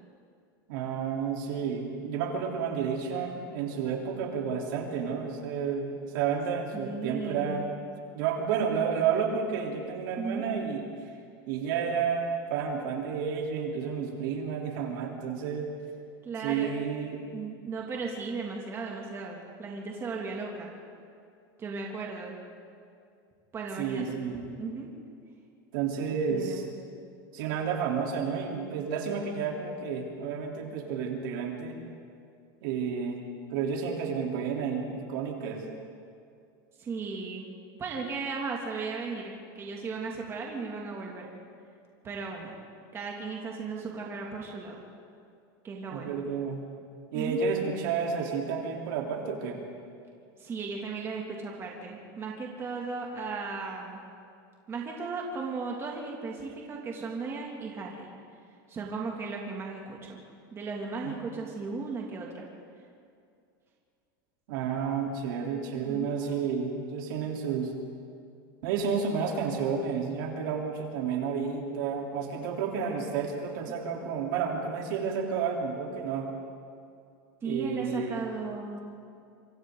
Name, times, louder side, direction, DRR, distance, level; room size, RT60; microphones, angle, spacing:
voice 1, 0.7-7.6 8.1-10.9 11.5-15.7 16.4-17.2 23.8-24.5 25.7-26.6 27.3-31.8 32.6-33.2 33.5-35.6 45.9-46.6 47.1-49.6 61.0-61.2 64.5-67.7 68.6-76.3 77.4-78.2, right 6 dB, 65° right, 0 dB, 3.6 m, -31 dB
voice 2, 6.7-7.8 10.2-10.5 16.2-16.7 17.3-20.7 21.6-22.4 23.5-24.0 24.6-24.9 26.3-26.7 36.8-37.5 37.8-41.3 42.0-42.6 42.9-44.8 45.6-46.2 47.1-47.4 50.4-54.0 54.7-58.1 58.7-60.2 60.5-62.4 65.8-66.1 73.7-73.8 77.4-78.8, right 4 dB, 20° right, -1 dB, 2.4 m, -36 dB
26.0 x 26.0 x 3.9 m, 2.4 s
supercardioid pair, 155°, 11 cm